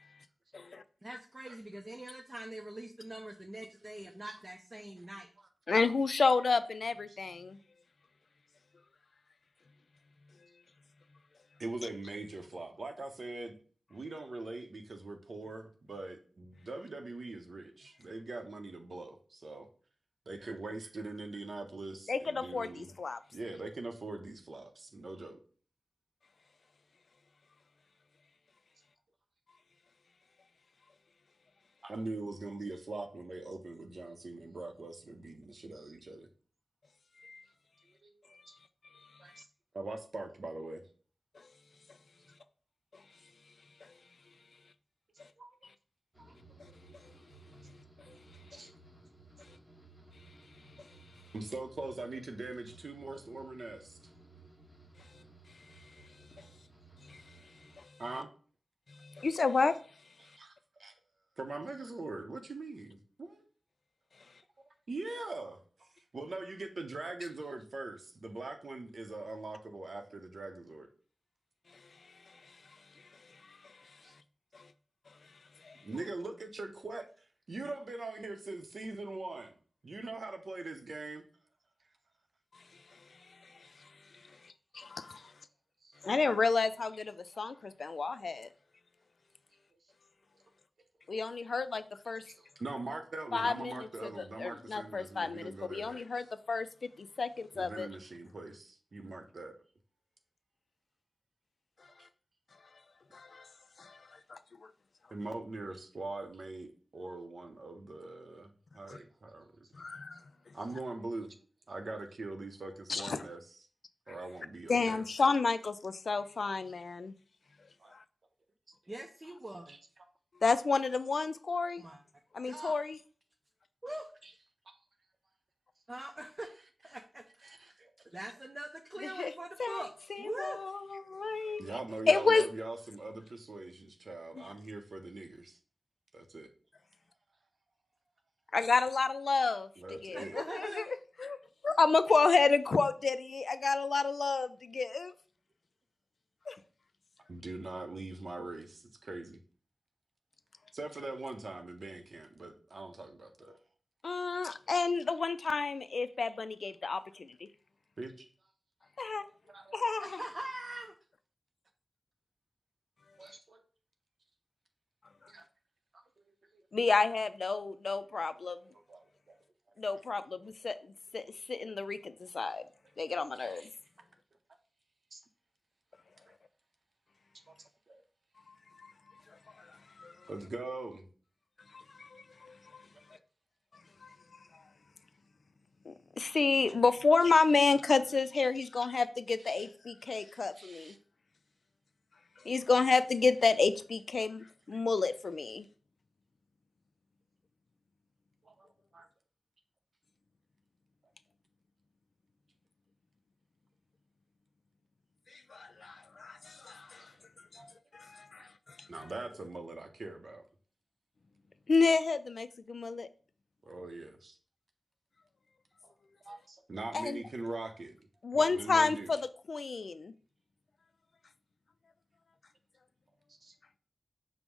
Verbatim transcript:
That's crazy because any other time they release the numbers the next day, if not that same night. And who showed up and everything. It was a major flop. Like I said, we don't relate because we're poor, but W W E is rich. They've got money to blow, so they could waste it in Indianapolis. They can afford these flops. Yeah, they can afford these flops. No joke. I knew it was going to be a flop when they opened with John Cena and Brock Lesnar beating the shit out of each other. Oh, I sparked, by the way. I'm so close. I need to damage two more Swarmer Nest. Huh? You said what? For my Megazord. What you mean? Yeah. Well, no, you get the Dragon Zord first. The black one is uh, unlockable after the Dragon Zord. Nigga, look at your quest. You done been on here since season one. You know how to play this game. I didn't realize how good of a song Chris Benoit had. We only heard like the first no, mark that five one. minutes of the, the or, not the first five minutes, but we only heard the first fifty seconds of it. Machine place. You mark that. Emote near a squad mate or one of the. How, how, I'm going blue. I gotta kill these fucking swarm nests, or I won't be. Damn, okay. Shawn Michaels was so fine, man. Yes, he was. That's one of them ones, Corey. I mean, Tori. That's another clear one for the book. Y'all know y'all was... love y'all some other persuasions, child. I'm here for the niggers. That's it. I got a lot of love That's to give. I'm going to quote ahead and quote Diddy. I got a lot of love to give. Do not leave my race. It's crazy. Except for that one time in band camp, but I don't talk about that. Uh, and the one time if Bad Bunny gave the opportunity. Bitch. Me, I have no no problem. No problem sit, sit, sitting the Ricans aside. They get on my nerves. Let's go. See, before my man cuts his hair, he's going to have to get the H B K cut for me. He's going to have to get that H B K mullet for me. Now that's a mullet I care about. The Mexican mullet. Oh, yes. Not and many can rock it. One time for the queen.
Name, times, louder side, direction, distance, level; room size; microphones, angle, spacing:
voice 1, 1.0-5.3 118.9-119.8 121.8-122.0 122.5-122.8 123.8-124.1 125.9-126.5 126.8-127.6 128.1-129.9 130.2-130.6 140.1-140.9 160.0-160.9, right 1 dB, 25° right, 0.5 m, -43 dB
voice 2, 5.7-7.6 22.1-23.2 37.2-37.4 38.9-39.1 39.3-39.4 47.6-47.7 57.0-57.2 57.8-57.9 58.9-59.8 73.5-73.7 74.5-74.7 75.6-75.8 83.6-83.7 84.4-85.3 86.0-88.5 91.1-92.2 93.3-94.1 94.4-96.7 97.0-97.9 103.1-103.5 103.8-104.7 108.9-109.0 109.7-110.2 112.9-113.2 114.7-117.1 117.9-118.0 120.4-121.8 122.3-123.0 129.2-129.3 129.6-129.8 130.1-131.6 132.1-132.4 138.5-139.7 140.0-141.4 141.6-145.1 146.5-146.6 154.0-157.5 159.0-159.2 159.7-160.2 166.7-168.6 169.8-172.6 173.0-173.7 178.5-178.9 179.6-179.7 180.0-180.1 181.7-182.8 184.0-184.1 184.5-184.6 185.9-191.0 192.4-195.7 205.3-207.1 207.4-207.5 207.9-208.9 211.7-213.1 216.9-217.2 218.2-219.2 219.5-220.1, left 4 dB, 70° left, 0.3 m, -30 dB
voice 3, 11.6-13.5 13.9-19.7 20.3-23.0 23.3-25.4 31.8-36.3 38.0-38.1 39.2-39.5 39.7-40.8 45.4-45.5 46.3-46.4 48.5-48.7 51.3-54.0 58.0-58.3 60.3-60.9 61.4-63.5 64.9-65.9 66.1-70.9 74.0-74.1 75.8-77.0 77.5-79.5 79.8-81.2 85.8-86.0 87.3-87.5 91.7-91.8 92.2-96.0 97.5-99.6 105.1-109.7 110.5-111.4 111.7-113.6 114.1-115.0 117.8-117.9 118.9-119.0 119.7-119.8 124.2-124.3 127.4-127.9 131.6-135.6 136.1-136.5 139.8-140.4 147.3-149.4 150.7-153.6 158.0-158.3 159.5-159.8 163.2-163.6 165.3-165.4 166.2-166.6 168.2-168.4 168.7-169.4 170.4-170.5 173.4-173.7 175.1-175.2 177.5-177.6 177.9-178.0 180.3-181.0 183.1-183.2 190.1-191.0 198.4-198.7 198.9-199.1 207.5-207.7 208.4-208.5 208.9-210.4 213.6-214.4 215.8-215.9 216.2-217.9 218.3-219.1 223.3-223.5, right 2 dB, 70° right, 0.6 m, -43 dB
sound 1, 46.1-57.8, right 2 dB, 10° right, 1.2 m, -58 dB
5.3 x 2.0 x 4.5 m
wide cardioid pair, 75°, 0 cm